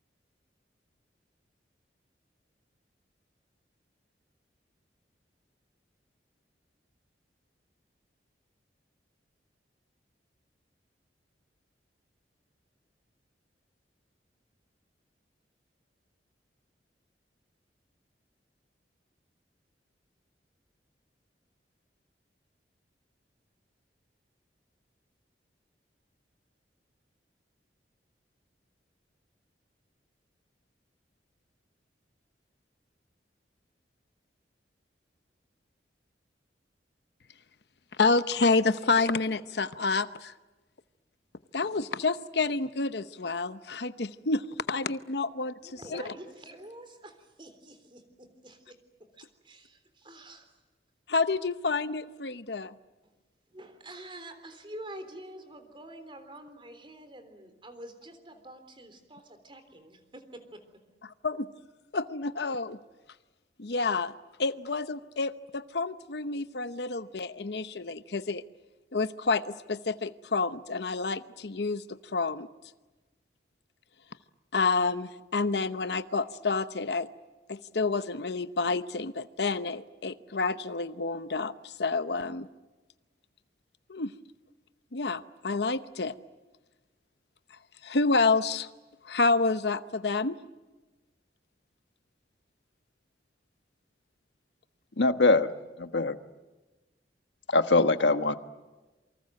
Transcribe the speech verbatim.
Okay, the five minutes are up. That was just getting good as well. I did not, I did not want to stop. How did you find it, Frida? Uh, a few ideas were going around my head and I was just about to start attacking. Oh, no. Yeah, it was, a, it, the prompt threw me for a little bit initially because it, it was quite a specific prompt and I like to use the prompt. Um, and then when I got started, I, it still wasn't really biting, but then it, it gradually warmed up. So, um, yeah, I liked it. Who else? How was that for them? Not bad, not bad. I felt like I want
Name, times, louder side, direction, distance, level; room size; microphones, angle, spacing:
voice 1, 37.9-40.3 41.5-46.0 51.1-52.7 61.0-61.5 61.9-62.8 63.6-64.1 64.4-68.4 68.9-72.5 74.5-77.1 77.5-82.5 83.9-84.1 84.9-86.2 87.8-88.7 89.0-90.4, left 3 dB, 70° left, 0.9 m, -29 dB
voice 2, 45.6-50.6 53.0-53.2 53.5-60.8, right 1 dB, 30° right, 3.6 m, -47 dB
voice 3, 95.0-95.5 95.8-96.2 97.5-98.4, left 3 dB, 85° left, 1.2 m, -22 dB
28.0 x 24.5 x 7.7 m
head